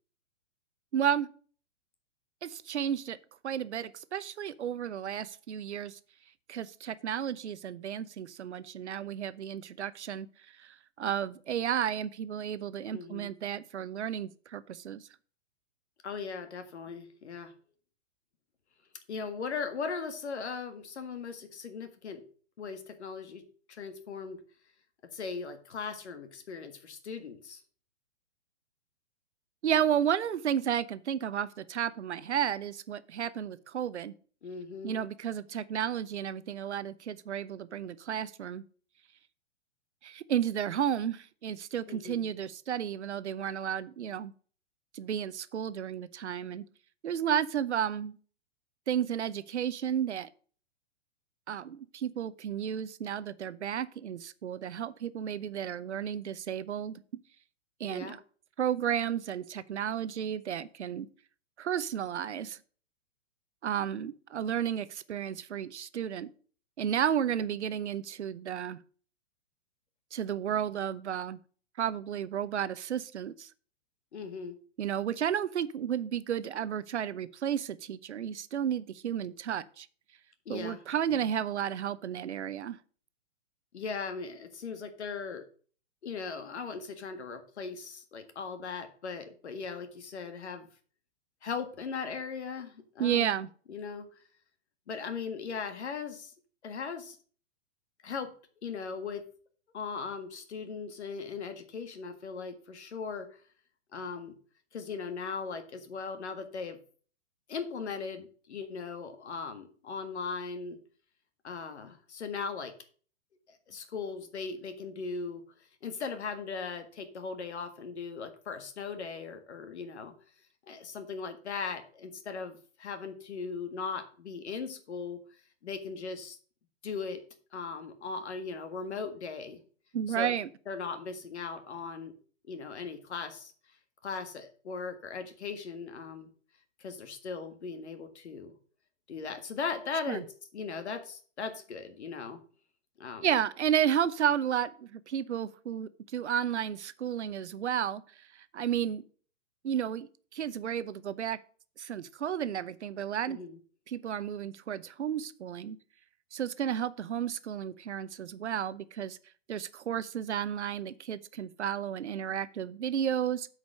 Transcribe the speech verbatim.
Well, it's changed it quite a bit, especially over the last few years, because technology is advancing so much, and now we have the introduction of A I and people able to Mhm. implement that for learning purposes. Oh yeah, definitely. Yeah. You know, what are what are the s- um, some of the most significant ways technology transformed, let's say, like classroom experience for students? Yeah, well, one of the things I can think of off the top of my head is what happened with COVID. You know, Mhm. because of technology and everything, a lot of kids were able to bring the classroom into their home and still Mhm. continue their study, even though they weren't allowed, you know, to be in school during the time. And there's lots of um, things in education that um, people can use now that they're back in school to help people maybe that are learning disabled, and uh, Yeah. programs and technology that can personalize um, a learning experience for each student. And now we're going to be getting into the to the world of uh, probably robot assistants, Mhm. you know, which I don't think would be good to ever try to replace a teacher. You still need the human touch, but we're Yeah. probably going to have a lot of help in that area. Yeah, I mean, it seems like they're, you know, I wouldn't say trying to replace like all that, but but yeah, like you said, have help in that area. Um, Yeah. you know, but I mean, yeah, it has it has helped, you know, with uh, um students and, and education. I feel like for sure, um, because you know now, like as well, now that they've implemented, you know, um, online. Uh, so now, like schools they they can do, instead of having to take the whole day off and do like for a snow day or or you know eh, something like that, instead of having to not be in school, they can just do it um on a you know remote day, so Right. they're not missing out on you know any class class at work or education, um because they're still being able to do that, so that that Sure. is you know that's that's good, you know um Yeah, and it helps out a lot for people who do online schooling as well. I mean, you know, y- kids were able to go back since COVID and everything, but a lot of Mhm. people are moving towards homeschooling. So it's going to help the homeschooling parents as well because there's courses online that kids can follow and interactive videos.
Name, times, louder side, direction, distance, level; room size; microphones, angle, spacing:
voice 1, 0.9-1.3 2.4-3.2 3.4-6.0 6.5-10.3 10.6-15.0 29.6-34.1 34.8-38.6 40.0-44.3 44.9-46.6 47.0-48.2 48.9-50.3 51.5-57.0 57.8-58.2 58.6-61.1 61.6-62.6 63.6-66.3 66.8-68.8 70.1-71.4 71.8-73.5 74.8-79.9 80.5-82.8 93.0-93.5 129.9-130.5 140.1-140.2 143.2-148.0 148.5-149.0 149.6-151.4 151.8-153.4 153.9-155.8 156.3-159.2 159.5-163.5, right 9 dB, 70° right, 0.8 m, -32 dB
voice 2, 12.9-13.3 16.0-17.5 19.1-22.2 22.6-23.4 23.7-24.4 25.1-27.6 34.4-34.9 41.9-42.2 57.9-58.2 74.1-74.6 80.5-80.8 81.1-81.3 83.7-85.5 86.0-90.7 91.4-93.3 93.7-94.1 94.9-96.3 96.6-97.2 98.0-98.3 98.6-99.2 99.7-103.3 103.9-104.3 104.7-106.8 107.5-110.8 111.4-112.7 113.5-115.4 115.8-120.1 120.7-125.2 125.6-126.4 126.8-127.2 127.5-129.6 130.1-130.3 130.7-132.1 132.5-133.5 134.0-136.3 136.8-138.5 139.1-140.2 140.5-142.4 143.0-143.3 153.3-153.6, left 5 dB, 65° left, 1.9 m, -38 dB
8.2 x 5.1 x 6.4 m
figure-of-eight pair, 115°, 36 cm